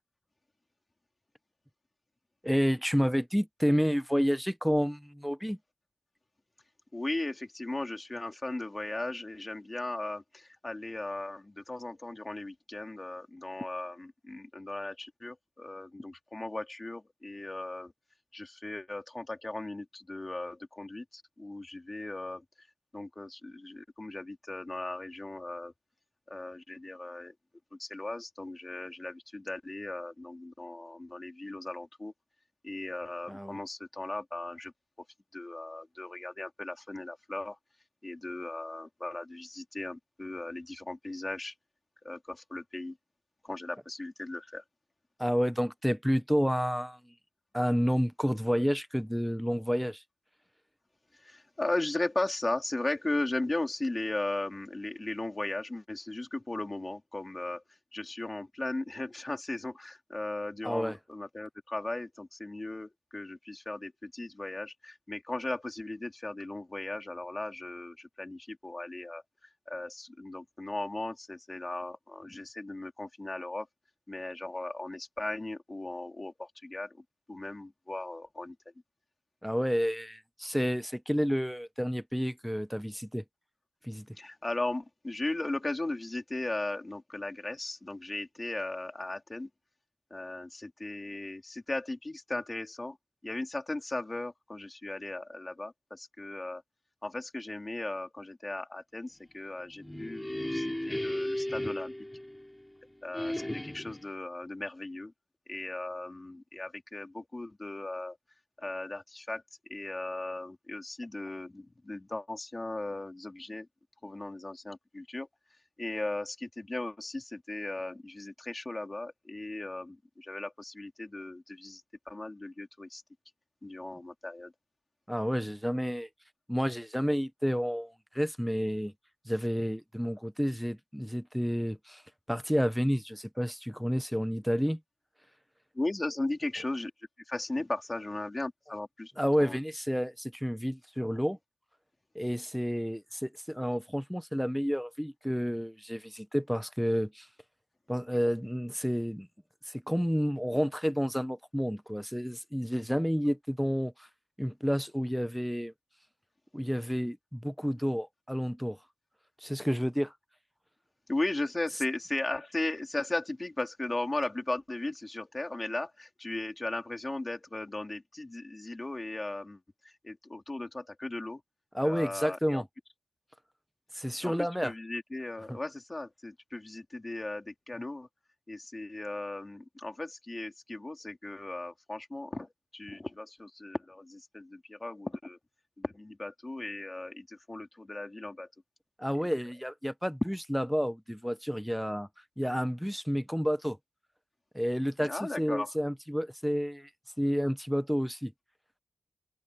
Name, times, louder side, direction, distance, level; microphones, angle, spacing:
voice 1, 2.4-5.6 33.3-33.6 45.2-47.1 47.5-50.0 60.6-61.0 79.4-83.2 83.8-84.1 125.1-126.1 126.5-128.9 129.3-132.0 132.3-134.8 139.2-141.4 142.1-147.3 147.9-149.3 149.7-154.1 154.4-155.7 156.5-158.8 159.4-160.1 171.7-172.6 173.9-174.7 175.5-175.6 189.0-192.1 192.4-193.8 194.5-195.1 195.4-196.9 197.2-198.3, equal, ahead, 1.0 m, -30 dB
voice 2, 6.9-17.9 18.3-22.7 22.9-25.7 26.3-27.3 27.8-32.1 32.6-34.7 35.3-37.6 38.0-41.5 42.0-43.0 43.4-44.6 51.1-57.6 57.9-69.2 69.7-73.7 74.1-77.0 77.3-78.5 84.2-89.5 90.1-93.0 93.2-96.6 97.0-101.9 103.0-105.1 105.5-108.2 108.6-109.4 109.7-113.7 114.0-115.3 115.8-123.0 123.6-124.5 135.7-136.9 137.3-139.1 139.4-139.6 161.1-169.6 169.8-171.4 171.8-172.6 174.2-178.1 178.5-185.4 185.8-188.5 189.2-189.3 195.0-195.7, left 2 dB, 40° left, 2.9 m, -37 dB
sound 1, 99.6-102.7 103.1-104.1, left 1 dB, 15° left, 3.9 m, -35 dB
cardioid pair, 45°, 0 cm